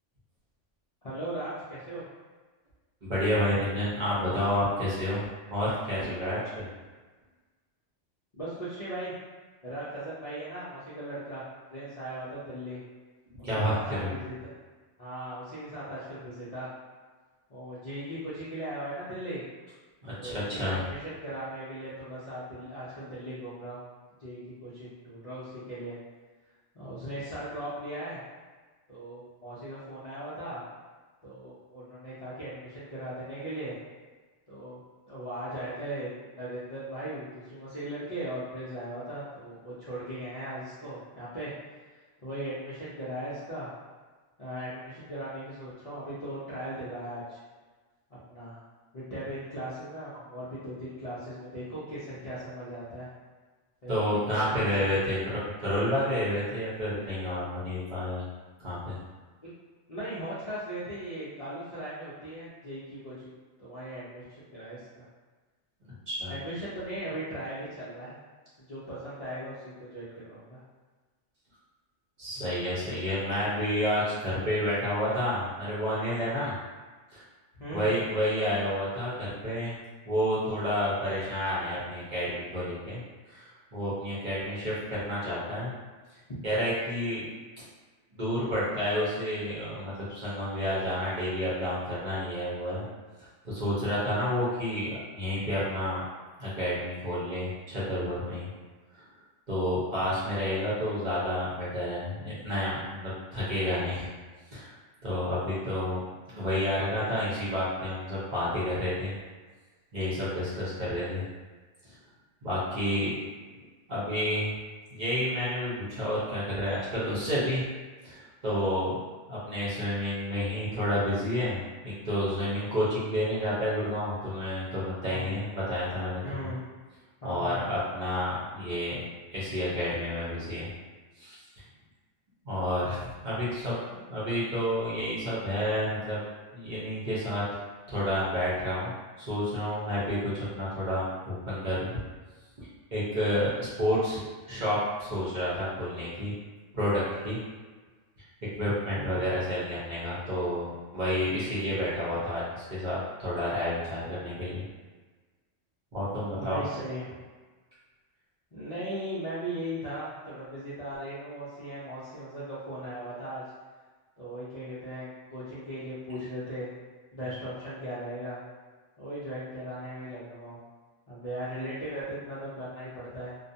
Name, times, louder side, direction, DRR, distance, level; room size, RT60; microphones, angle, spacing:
voice 1, 1.0-2.0 8.3-9.1 9.6-11.4 11.7-12.8 13.4-14.5 15.0-16.7 17.5-19.4 20.2-23.8 24.2-26.0 26.7-28.2 28.9-30.6 31.2-33.8 34.5-34.8 35.1-41.5 42.2-43.7 44.4-47.4 48.3-48.6 48.9-53.1 53.8-54.9 59.4-59.5 59.9-65.0 66.3-68.2 68.6-70.6 77.5-77.9 125.1-125.3 126.2-126.7 127.2-127.5 148.9-149.2 156.4-157.2 158.5-163.4 164.2-166.7 167.1-168.4 169.0-170.6 171.1-173.3, right 1 dB, 45° left, -12 dB, 0.5 m, -38 dB
voice 2, 3.0-5.2 5.5-6.7 13.3-14.1 20.0-20.8 53.9-58.3 58.6-59.0 65.8-66.3 72.2-76.5 77.1-77.2 77.7-79.8 80.0-83.0 83.3-85.7 86.4-87.2 87.6-87.7 88.1-92.8 93.4-96.0 96.4-98.5 98.9-99.0 99.5-104.1 104.5-104.7 105.0-106.0 106.3-109.1 109.9-111.2 111.8-111.9 112.4-113.2 113.9-114.5 114.9-117.6 118.0-119.0 119.3-126.5 127.2-129.0 129.3-130.7 131.2-131.4 132.4-136.2 136.5-137.4 137.9-138.9 139.2-141.9 142.6-144.2 144.4-146.3 146.7-147.4 148.6-154.6 155.9-156.6, left 1 dB, 45° right, -9 dB, 0.8 m, -30 dB
2.3 x 2.2 x 2.6 m, 1.3 s
omnidirectional pair, 1.3 m